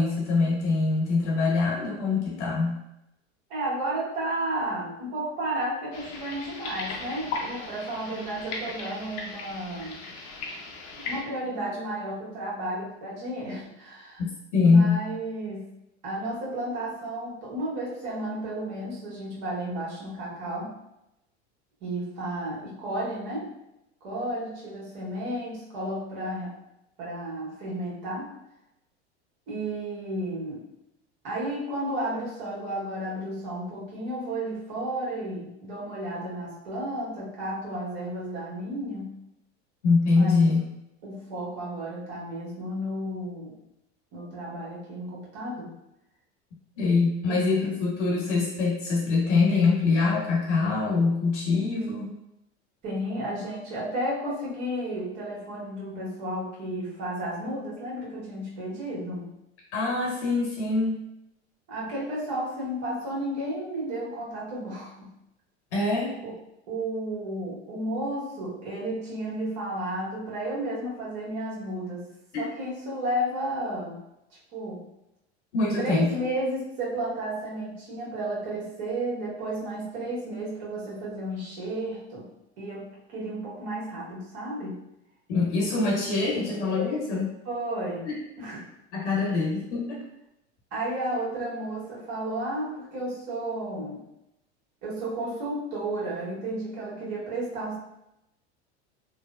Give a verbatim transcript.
Você também tem, tem trabalhado? Como que tá? É, agora tá um pouco parado porque tá chovendo demais, né? Eu, pra falar a verdade, eu tô dando uma, uma prioridade maior pro trabalho que dá dinheiro. Sim. Mas a nossa plantação, to- uma vez por semana, pelo menos, a gente vai lá embaixo no cacau e, fa e colhe, né? Colhe, tira as sementes, coloca para para fermentar. E aí, quando abre o sol, igual agora abriu o sol um pouquinho, eu vou ali fora e dou uma olhada nas plantas, cato as ervas daninhas, mas Entendi. o foco agora está mesmo no, no trabalho aqui no computador. E, mas e para o futuro, vocês, pe- vocês pretendem ampliar o cacau, o cultivo? Tem, a gente até consegui o telefone de um pessoal que faz as mudas, lembra que eu tinha te pedido? Ah, sim, sim. Aquele pessoal que você me passou, ninguém me deu contato bom. É? O, o, o moço, ele tinha me falado para eu mesma fazer minhas mudas. Só que isso leva, tipo, Muito três tempo. meses para você plantar a sementinha para ela crescer, depois mais três meses para você fazer um enxerto. E eu queria um pouco mais rápido, sabe? Isso o Mathieu que te falou isso? Foi. A cara dele. Aí a outra moça falou: "Ah, porque eu sou eu sou consultora". Eu entendi que ela queria prestar um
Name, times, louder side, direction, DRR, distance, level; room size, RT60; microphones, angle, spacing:
voice 1, 0.0-2.8 14.2-15.0 39.8-40.6 46.8-52.1 59.7-61.0 65.7-66.1 72.3-72.4 75.5-76.1 85.3-87.3 88.9-90.0, left 4 dB, 85° left, -3 dB, 1.3 m, -24 dB
voice 2, 3.5-10.0 11.0-14.2 14.6-15.7 16.0-20.7 21.8-23.5 24.0-26.5 27.0-28.3 29.5-30.6 31.2-39.1 40.1-40.5 41.0-43.6 44.1-45.7 47.3-47.4 52.8-59.3 61.7-65.1 66.2-66.4 66.7-72.1 72.4-74.0 74.5-74.8 75.8-82.3 82.6-84.8 87.4-88.1 88.4-88.6 89.1-89.4 90.7-94.0 94.8-97.8, right 1 dB, 65° right, -5 dB, 1.3 m, -32 dB
sound 1, 5.9-11.2, left 3 dB, 60° left, 0.7 m, -37 dB
3.1 x 2.0 x 2.4 m, 0.85 s
hypercardioid pair, 95°, 34 cm